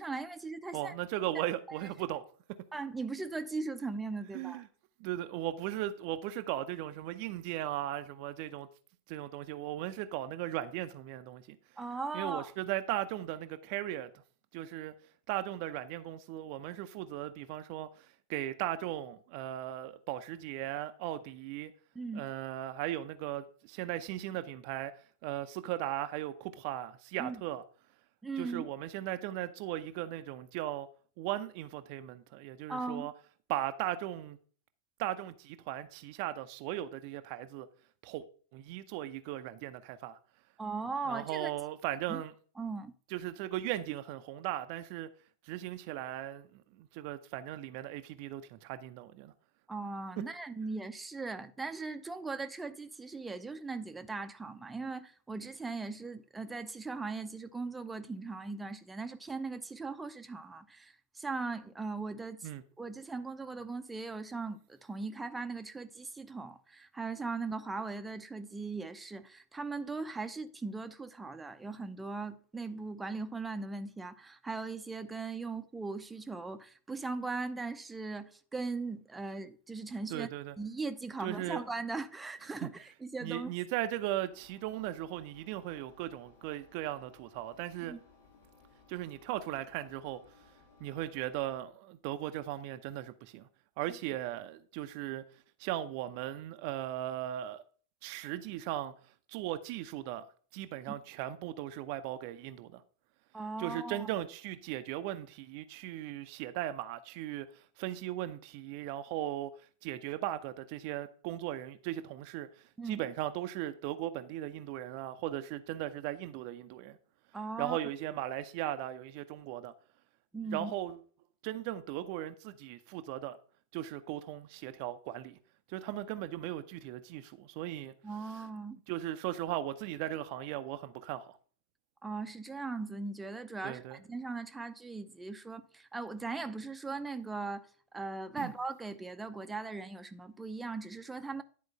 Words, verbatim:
上来，因为其实它现在、哦、那这个我也我也不懂啊。你不是做技术层面的对吧？对对，我不是我不是搞这种什么硬件啊什么这种这种东西，我们是搞那个软件层面的东西。哦，因为我是在大众的那个 Carrier， 就是大众的软件公司，我们是负责，比方说给大众、呃保时捷、奥迪，嗯、呃还有那个现在新兴的品牌，呃斯柯达，还有 Cupra、西雅特。嗯就是我们现在正在做一个那种叫 One Infotainment， 也就是说把大众、哦、大众集团旗下的所有的这些牌子统一做一个软件的开发。哦，然后反正嗯，就是这个愿景很宏大，但是执行起来这个反正里面的 A P P 都挺差劲的，我觉得。哦，那也是，但是中国的车机其实也就是那几个大厂嘛，因为我之前也是呃在汽车行业其实工作过挺长一段时间，但是偏那个汽车后市场啊，像呃我的、嗯、我之前工作过的公司也有像统一开发那个车机系统，还有像那个华为的车机也是，他们都还是挺多吐槽的，有很多内部管理混乱的问题啊，还有一些跟用户需求不相关，但是跟呃就是程序员业绩考核相关的、就是、一些东西。你你在这个其中的时候，你一定会有各种各各样的吐槽，但是就是你跳出来看之后。你会觉得德国这方面真的是不行，而且就是像我们呃，实际上做技术的基本上全部都是外包给印度的，就是真正去解决问题、去写代码、去分析问题，然后解决 bug 的这些工作人员、这些同事，基本上都是德国本地的印度人啊，或者是真的是在印度的印度人，然后有一些马来西亚的，有一些中国的。然后真正德国人自己负责的就是沟通、协调、管理，就是他们根本就没有具体的技术，所以就是说实话，我自己在这个行业我很不看好。哦，是这样子，你觉得主要是软件上的差距，以及说，呃，我咱也不是说那个呃外包给别的国家的人有什么不一样，只是说他们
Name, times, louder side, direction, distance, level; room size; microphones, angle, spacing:
voice 1, 0.0-0.9 2.7-4.6 11.8-12.5 21.9-22.3 27.2-27.4 28.2-28.7 32.7-33.1 40.6-41.5 42.1-42.2 42.6-42.9 49.7-62.5 62.8-80.3 80.6-83.5 87.8-88.0 100.9-101.0 103.3-104.1 112.8-113.0 117.3-117.8 120.3-120.7 128.0-128.8 132.0-137.7 137.9-141.4, right 3 dB, 10° right, 0.7 m, -39 dB
voice 2, 0.7-2.3 4.3-4.6 5.0-8.7 9.1-11.6 12.1-14.1 14.5-14.9 15.3-21.7 22.1-27.6 28.4-30.9 31.2-33.1 33.5-34.4 35.0-37.7 38.0-38.2 38.5-40.2 41.1-42.3 43.1-45.1 45.4-49.3 62.4-62.6 80.1-80.6 81.2-81.6 82.6-82.7 83.2-88.0 88.9-90.2 90.8-93.5 93.8-95.2 95.6-97.6 98.0-98.9 99.3-102.8 103.6-117.0 117.6-119.7 120.5-121.0 121.4-123.4 123.7-125.4 125.7-127.9 128.9-131.4 133.6-134.0 138.4-138.5, right 13 dB, 45° right, 0.6 m, -37 dB
Engine, 84.3-91.6, left 4 dB, 65° left, 4.2 m, -62 dB
10.5 x 4.6 x 5.5 m
figure-of-eight pair, 90°, 0 cm